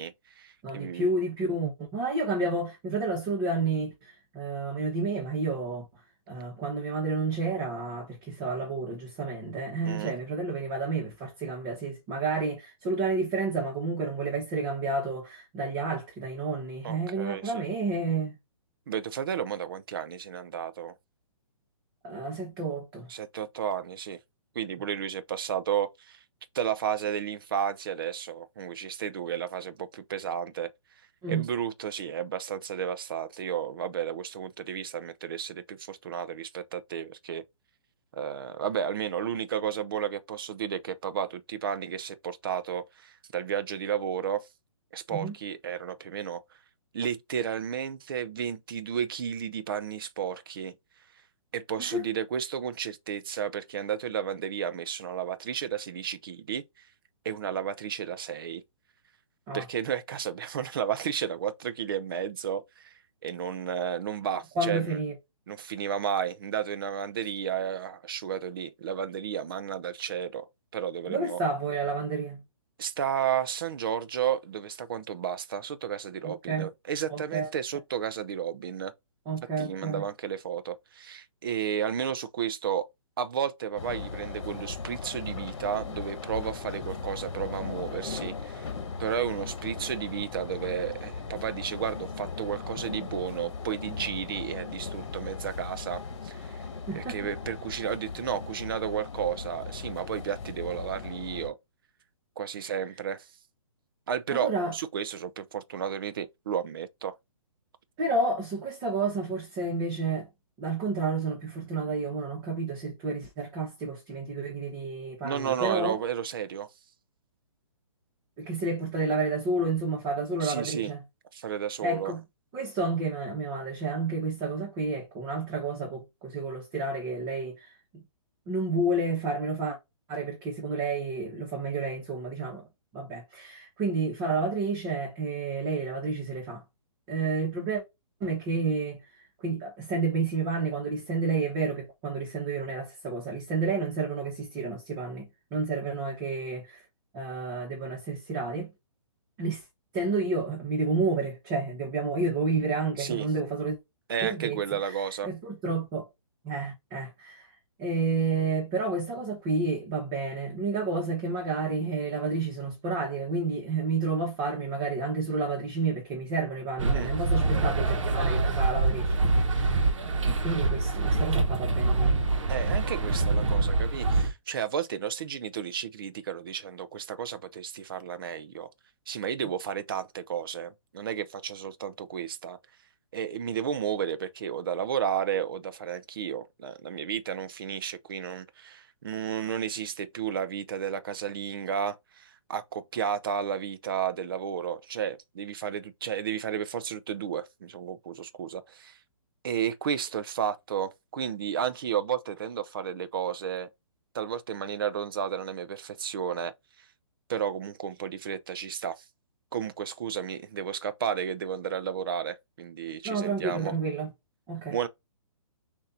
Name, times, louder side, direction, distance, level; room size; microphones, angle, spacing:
voice 1, 0.0-1.1 9.8-10.1 16.8-17.6 18.9-20.9 23.1-24.2 24.5-26.2 26.5-30.7 31.3-37.4 38.1-44.5 44.9-46.4 46.9-50.8 51.5-56.6 57.2-58.6 59.5-62.9 63.2-65.0 65.5-71.4 72.8-78.9 79.6-82.9 83.2-88.7 89.0-96.6 96.9-101.6 102.4-103.3 104.1-107.2 115.2-116.7 120.4-120.9 121.3-122.2 153.0-153.3 154.1-155.3 166.9-167.1 172.5-178.7 179.1-182.6 183.1-199.0 199.4-203.7 204.1-206.5 207.3-209.0 209.5-213.7 214.7-214.9, right 8 dB, 40° right, 0.5 m, -32 dB
voice 2, 0.6-5.9 6.3-18.4 22.0-23.1 31.2-31.4 45.1-45.3 51.8-52.0 59.5-59.6 64.5-65.1 71.1-72.4 76.2-76.7 77.1-77.5 79.3-80.0 96.9-97.2 104.3-104.7 108.0-110.3 110.6-116.0 118.4-121.0 121.8-122.2 122.5-128.0 128.5-129.8 130.1-132.6 132.9-136.6 137.1-137.8 138.2-146.8 147.1-148.7 149.4-149.6 149.9-153.8 154.2-156.0 156.4-157.5 157.8-169.9 170.2-172.1 213.0-214.1 214.5-214.8, right 3 dB, 20° right, 1.3 m, -30 dB
sound 1, 83.8-101.5, left 5 dB, 55° left, 1.5 m, -38 dB
sound 2, 166.8-174.3, right 3 dB, 65° right, 1.1 m, -25 dB
6.4 x 2.7 x 2.7 m
hypercardioid pair, 165°, 17 cm